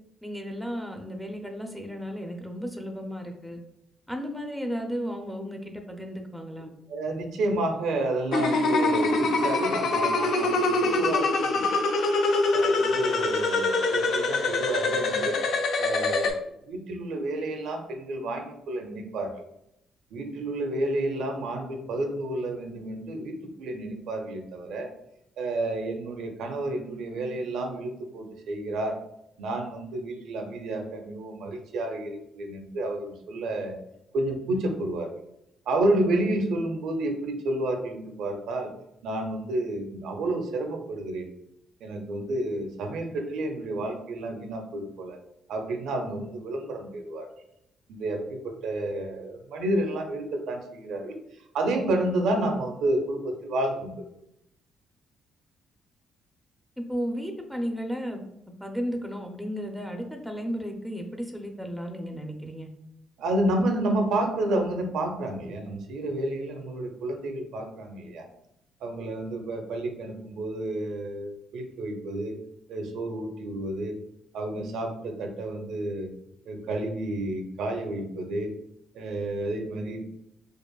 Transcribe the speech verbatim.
நீங்க இதெல்லாம் இந்த வேலைகள்லாம் செய்றனால எனக்கு ரொம்ப சுலபமா இருக்கு. அந்த மாதிரி ஏதாவது அவங்க உங்ககிட்ட பகிர்ந்துக்குவாங்களா? அ நிச்சயமாக அதெல்லாம் வந்து உறுதியாக நான் சொல்ல முடியும். அவர்கள் சொல்லுவார்கள், அ வந்து எ என்ன சொல்லுவார்கள் வந்து, அ வீட்டில் உள்ள வேலையெல்லாம் பெண்கள் வாங்கிக் கொள்ள நினைப்பார்கள். வீட்டில் உள்ள வேலையெல்லாம் ஆண்கள் பகிர்ந்து கொள்ள வேண்டும் என்று வீட்டுக்குள்ளே நினைப்பார்களே தவிர, அ என்னுடைய கணவர் என்னுடைய வேலையெல்லாம் இழுத்து போட்டு செய்கிறார். நான் வந்து வீட்டில் அமைதியாக மிகவும் மகிழ்ச்சியாக இருக்கிறேன் என்று அவர்கள் சொல்ல கொஞ்சம் கூச்சப்படுவார்கள். அவர்கள் வெளியில் சொல்லும்போது எப்படி சொல்வார்கள் என்று பார்த்தால், நான் வந்து அவ்வளவு சிரமப்படுகிறேன். எனக்கு வந்து சமையல் கட்டுலயே என்னுடைய வாழ்க்கையெல்லாம் வீணா போயிடும் போல. அப்படின்னு அவங்க வந்து விளம்பரம் தேடுவார்கள். இந்த அப்படிப்பட்ட மனிதர்கள் எல்லாம் இருக்கத்தான் செய்கிறார்கள். அதையும் கடந்து தான் நம்ம வந்து குடும்பத்தில் வாழ்ந்து கொண்டிருக்கிறோம். இப்போ வீட்டு பணிகள பகிர்ந்துக்கணும் அப்படிங்கிறத அடுத்த தலைமுறைக்கு எப்படி சொல்லி தரலாம்னு நீங்க நினைக்கிறீங்க? அது நம்ம நம்ம பார்க்கிறது அவங்க தான் பார்க்குறாங்க இல்லையா? நம்ம செய்ற வேலைகள நம்மளுடைய குழந்தைகள் பார்க்குறாங்க இல்லையா? அவங்கள வந்து ப பள்ளிக்கு அனுப்பும்போது குளிக்க வைப்பது, அ சோறு ஊட்டி விடுவது, அவங்க சாப்பிட்ட தட்ட வந்து அ கழுவி காய வைப்பது, அ அதே மாரி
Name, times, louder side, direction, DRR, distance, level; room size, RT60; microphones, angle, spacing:
voice 1, 0.2-3.6 4.1-6.7 56.8-58.2 58.6-62.7, equal, ahead, 3 dB, 0.6 m, -34 dB
voice 2, 6.6-11.7 12.5-15.4 15.8-16.3 16.7-19.3 20.1-24.9 25.4-29.0 29.4-33.8 34.1-35.1 35.7-38.7 39.0-41.3 41.8-45.2 45.5-47.3 47.9-51.2 51.5-54.1 63.2-68.3 68.8-72.4 72.7-74.0 74.3-76.1 76.5-78.5 78.9-80.0, right 1 dB, 80° right, 4 dB, 0.6 m, -30 dB
sound 1, 8.3-16.3, left 3 dB, 70° left, 0.5 m, -24 dB
4.6 x 2.4 x 2.3 m, 0.80 s
cardioid pair, 90°, 0 cm